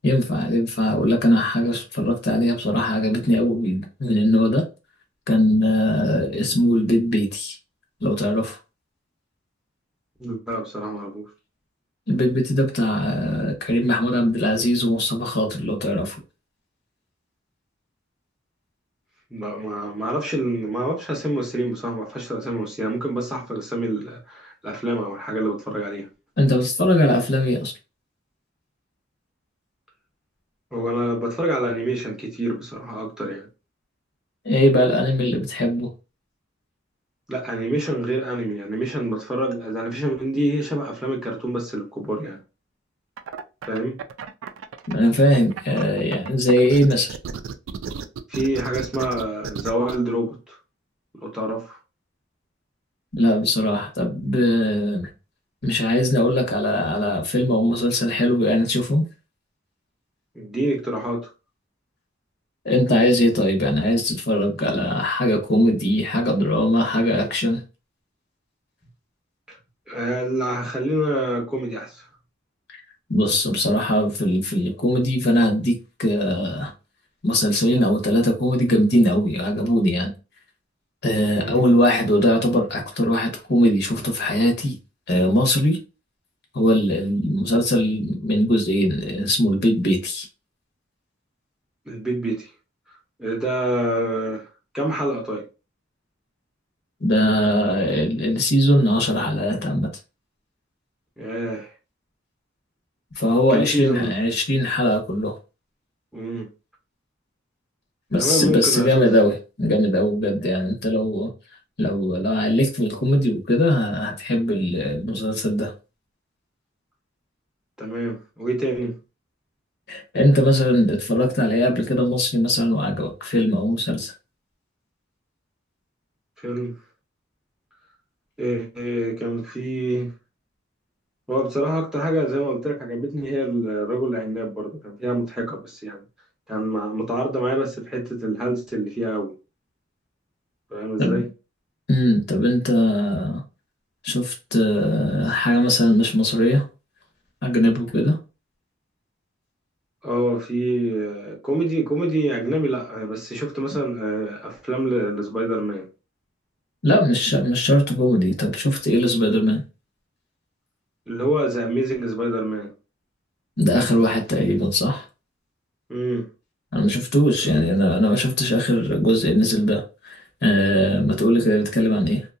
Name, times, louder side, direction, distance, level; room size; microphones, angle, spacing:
voice 1, 0.0-4.6 5.3-7.6 8.0-8.6 12.1-16.1 26.4-27.7 34.4-35.9 44.9-47.2 53.1-55.1 55.6-59.0 62.6-67.6 73.1-76.7 77.2-80.1 81.0-84.8 85.1-85.8 86.5-90.3 97.0-99.9 103.2-105.4 108.1-111.3 111.8-115.7 119.9-124.1 141.0-141.2 141.9-143.4 144.0-146.7 147.4-148.2 156.8-159.6 163.6-165.0 166.7-172.2, equal, 55° left, 0.8 m, -20 dB
voice 2, 10.2-11.2 19.3-26.1 30.7-33.5 37.3-42.4 43.7-44.0 48.3-50.6 51.2-51.8 60.3-61.3 69.5-69.6 69.9-72.0 81.3-81.6 91.9-92.5 93.2-94.4 94.7-95.4 101.2-101.7 103.5-104.1 106.1-106.5 108.2-109.1 117.8-119.0 126.4-126.8 128.4-130.1 131.3-136.0 136.5-139.3 140.7-141.3 150.0-155.9 161.1-162.7 165.9-166.3 167.4-167.7, right 1 dB, 5° right, 0.6 m, -26 dB
sound 1, 43.2-44.9 45.3-50.0, right 7 dB, 85° right, 0.3 m, -33 dB
2.7 x 2.3 x 2.5 m
head